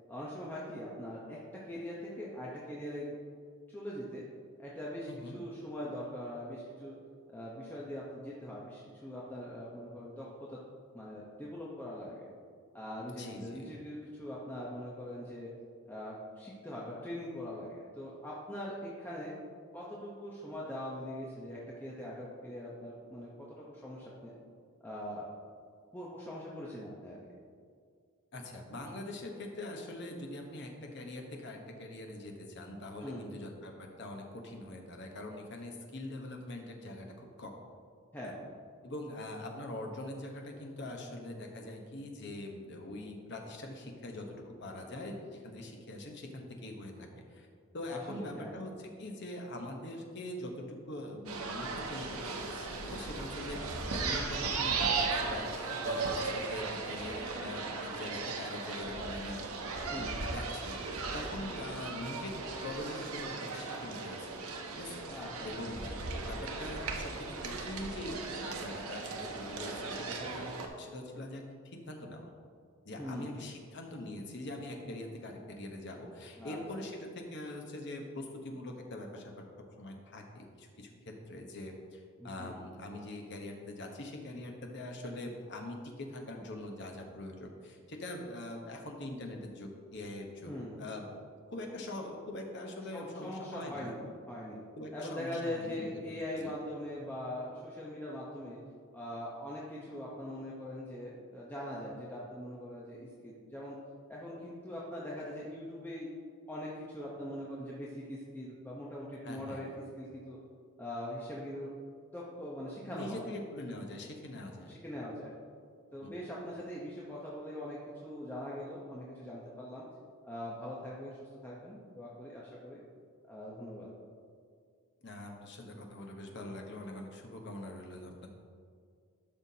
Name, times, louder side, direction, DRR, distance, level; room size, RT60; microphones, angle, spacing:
voice 1, 0.1-1.4 1.6-3.2 3.7-4.2 4.6-6.9 7.3-10.6 10.9-12.3 12.7-15.5 15.9-19.3 19.7-23.3 23.6-24.3 24.8-25.3 25.9-27.2 33.0-33.4 38.1-38.4 47.9-48.6 59.9-60.2 65.1-65.5 73.0-73.4 76.4-76.6 82.2-82.6 90.5-90.8 92.9-94.6 94.9-98.6 98.9-103.8 104.1-106.1 106.5-109.7 110.0-110.4 110.8-111.7 112.1-113.3 114.7-115.3 115.9-119.8 120.2-122.8 123.3-123.9, left 1 dB, 10° left, -6 dB, 0.8 m, -42 dB
voice 2, 5.1-5.4 13.1-13.7 28.3-37.5 38.2-38.3 38.8-47.5 47.7-53.6 53.9-59.5 59.8-60.1 60.3-64.5 64.7-71.5 71.7-72.3 72.8-79.4 79.8-91.1 91.5-93.9 94.8-96.5 109.2-109.6 112.9-114.8 116.0-116.1 125.0-128.3, left 1 dB, 50° left, 2 dB, 1.0 m, -43 dB
sound 1, 51.3-70.7, right 4 dB, 85° right, 0.9 m, -37 dB
12.0 x 5.8 x 2.8 m, 2.1 s
head